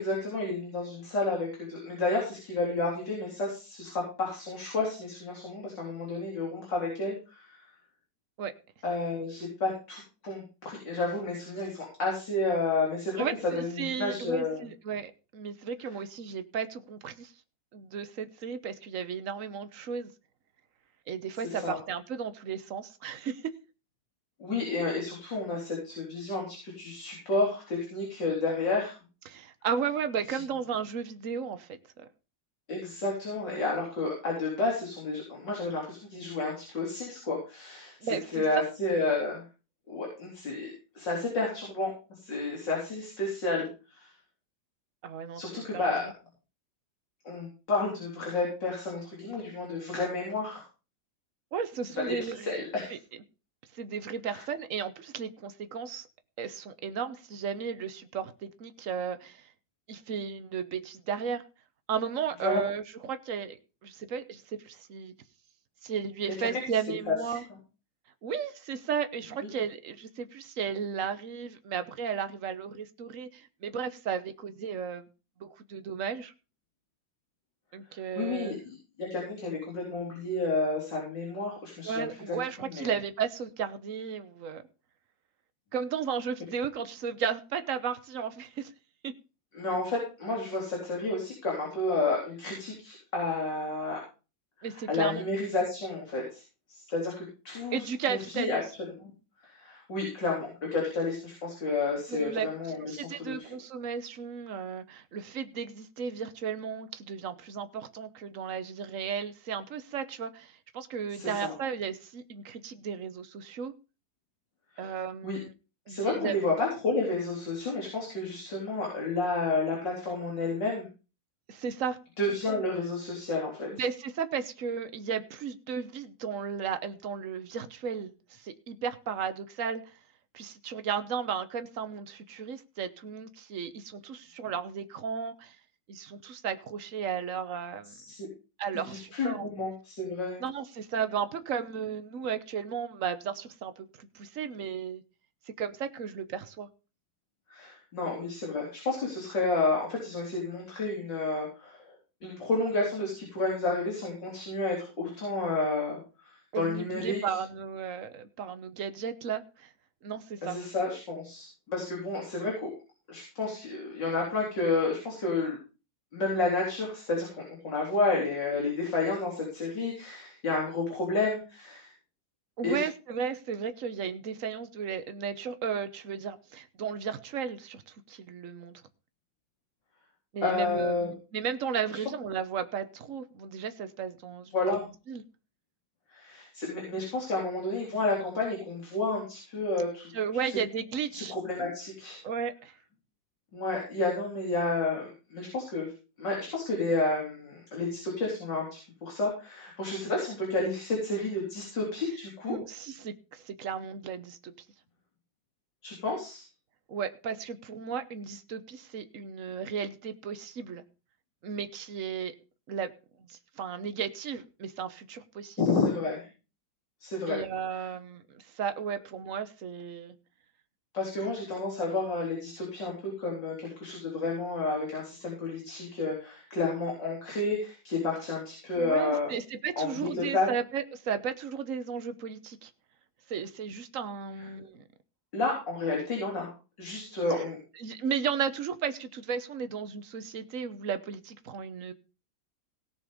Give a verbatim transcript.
Exactement, il est mis dans une salle avec, heu, de mais d'ailleurs, c'est ce qui va lui arriver, mais ça, ce sera par son choix si mes souvenirs sont bons, parce qu'à un moment donné, il veut rompre avec elle. Ouais. Heu, j'ai pas tout compris. J'avoue, mes souvenirs, ils sont assez, heu mais c'est En vrai fait, que ça c'est donne une c'est image, ouais, heu c'est ouais, mais c'est vrai que moi aussi, j'ai pas tout compris de cette série parce qu'il y avait énormément de choses et des fois, c'est ça ça. partait un peu dans tous les sens. Oui et heu et surtout, on a cette vision un petit peu du support technique, heu, derrière Ah ouais, ouais, bah, comme qui dans un jeu vidéo, en fait, heu. exactement et alors qu'à de base, ce sont des jeux moi, j'avais l'impression qu'ils jouaient un petit peu aux Sims, quoi. Bah, c'est C'était ça. assez, heu, ouais, mmh, c'est c'est assez perturbant, c'est c'est assez spécial. Ah ouais, non, c'est Surtout que, hyper bah, bizarre. on parle de «vraies personnes» entre guillemets, du moins de vraies mémoires. Ouais, ce C'est sont pas des des pixels. c'est c'est des vraies personnes et en plus, les conséquences, elles sont énormes si jamais le support technique, heu, il fait une bêtise derrière. À un moment, Voilà, heu, je crois qu'il y a je sais pas je sais plus si si elle lui il y a efface quelqu'un qui la s'est mémoire. effacé, non? Oui, c'est ça et je crois Oui, qu'elle je sais plus si elle arrive mais après elle arrive à le restaurer. Mais bref, ça avait causé, heu, beaucoup de dommages. Donc oui, heu, oui, il y a quelqu'un qui avait complètement oublié, heu, sa mémoire. Je me souviens ouais, plus ouais, je exactement, crois qu'il mais avait pas sauvegardé ou heu, comme dans un jeu mais vidéo quand tu sauvegardes pas ta partie, en fait. mais en fait, moi, je vois cette série aussi comme un peu, heu, une critique à Mais c'est à la clairement numérisation, en fait. C'est-à-dire que tout et ce du qu'on vit capitalisme, actuellement oui, clairement, le capitalisme, je pense que, heu, de c'est la vraiment le société centre de de tout. consommation, heu, le fait d'exister virtuellement qui devient plus important que dans la vie réelle, c'est un peu ça, tu vois? Je pense que C'est derrière ça. ça, il y a aussi une critique des réseaux sociaux. Oui, Hem, c'est vrai des qu'on les voit pas trop les réseaux sociaux, mais je pense que justement la la plateforme en elle-même c'est ça. devient le réseau social, en fait. Beh, c'est ça parce qu'il y a plus de vie dans la dans le virtuel. C'est hyper paradoxal. Puis si tu regardes bien, ben, comme c'est un monde futuriste, il y a tout le monde qui est ils sont tous sur leurs écrans, ils sont tous accrochés à leur, hem, C'est à ils leur vivent plus le support. moment, c'est vrai. Non, non, c'est ça, ben, un peu comme, heu, nous actuellement, bah, bien sûr, c'est un peu plus poussé, mais c'est comme ça que je le perçois. Non, oui, c'est vrai. Je pense que ce serait, heu, en fait, ils ont essayé de montrer une, heu, une prolongation de ce qui pourrait nous arriver si on continue à être autant, heu, dans le Obnubilés par numérique. nos, heu, par nos gadgets là. Non, c'est ça. C'est ça, je pense. Parce que bon, c'est vrai qu'au je pense qu'il y en a plein que je pense que même la nature, c'est-à-dire qu'on qu'on la voit, elle est, elle est défaillante dans cette série. Il y a un gros problème et Ouais, c'est vrai, c'est vrai qu'il y a une défaillance de la nature, heu, tu veux dire dans le virtuel surtout qu'ils le montrent. Mais même, heu, heu, mais même dans la je vraie vie, pense on la voit pas trop. Bon déjà ça se passe dans une grande voilà. ville. C'est mais mais je pense qu'à un moment donné, ils vont à la campagne et qu'on voit un petit peu, heu, tout Heu, toutes ouais, il y a ces des ces glitches. problématiques. Ouais. Ouais, il y a non, mais il y a, heu, mais je pense que ouais, je pense que les, hem, les dystopies, elles sont là un petit peu pour ça. Bon, je sais pas si on peut qualifier cette série de dystopique du Ou coup, si c'est c'est clairement de la dystopie. tu penses? Ouais, parce que pour moi, une dystopie, c'est une, réalité possible, mais qui est la di enfin négative, mais c'est un futur possible C'est vrai, c'est et vrai. hem, ça, ouais, pour moi, c'est Parce que moi, j'ai tendance à voir, heu, les dystopies un peu comme, heu, quelque chose de vraiment, heu, avec un système politique, heu, clairement ancré, qui est parti un petit peu, ouais, heu, c'est c'est pas en vrille toujours des ça totale. a pas ça a pas toujours des enjeux politiques. C'est c'est juste un, mmh, Là, en réalité, il y en a. Juste, heu, on y mais il y en a toujours parce que de toute façon, on est dans une société où la politique prend une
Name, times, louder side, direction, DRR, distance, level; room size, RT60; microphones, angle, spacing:
voice 1, 0.0-7.6 8.8-13.2 13.5-14.6 21.4-21.8 24.4-29.0 30.3-30.4 32.7-39.4 39.9-40.7 40.9-41.9 42.2-43.7 43.9-44.1 45.3-46.1 47.2-50.6 52.4-52.9 54.3-54.4 62.4-62.6 66.3-66.5 67.1-67.2 78.2-82.9 89.5-94.0 94.6-96.4 96.9-99.1 99.4-103.5 111.1-111.5 114.8-114.9 115.2-115.4 115.9-120.9 122.2-123.7 138.0-138.3 138.9-140.4 147.5-151.9 152.2-156.0 156.2-157.4 160.4-162.7 163.1-165.6 166.1-171.9 172.6-172.8 180.4-181.1 184.5-184.8 186.1-190.4 191.1-192.2 193.5-195.9 196.2-202.6 205.8-206.4 215.6-216.3 217.0-217.4 220.9-229.3 229.8-230.6 235.3-236.5 236.8-237.6, left 3 dB, 65° left, -3 dB, 4.6 m, -31 dB
voice 2, 13.2-17.3 17.7-20.1 21.1-23.5 29.2-32.1 38.0-38.7 45.0-45.9 51.5-52.6 52.9-53.0 53.7-56.1 56.4-59.5 59.9-61.4 61.9-63.6 63.8-65.1 65.8-67.4 68.2-75.0 75.4-76.3 77.7-78.6 81.8-84.6 85.7-88.7 89.0-89.1 94.6-95.4 97.7-98.6 102.1-102.5 102.8-113.7 114.8-115.5 115.9-116.4 121.5-122.0 123.7-129.8 130.3-135.6 135.9-137.9 138.6-139.5 140.4-145.0 145.6-146.7 156.5-159.7 160.0-160.6 172.6-178.8 180.3-181.0 181.3-184.6 185.1-185.2 190.1-191.3 192.2-192.7 202.5-204.5 206.9-210.8 211.4-212.3 212.7-212.9 213.3-215.6 217.3-220.1 228.8-232.7 233.3-234.8 237.3-237.4 237.8-241.9, right 7 dB, 50° right, 11 dB, 1.3 m, -34 dB
17.5 x 6.1 x 5.2 m, 0.32 s
omnidirectional pair, 2.1 m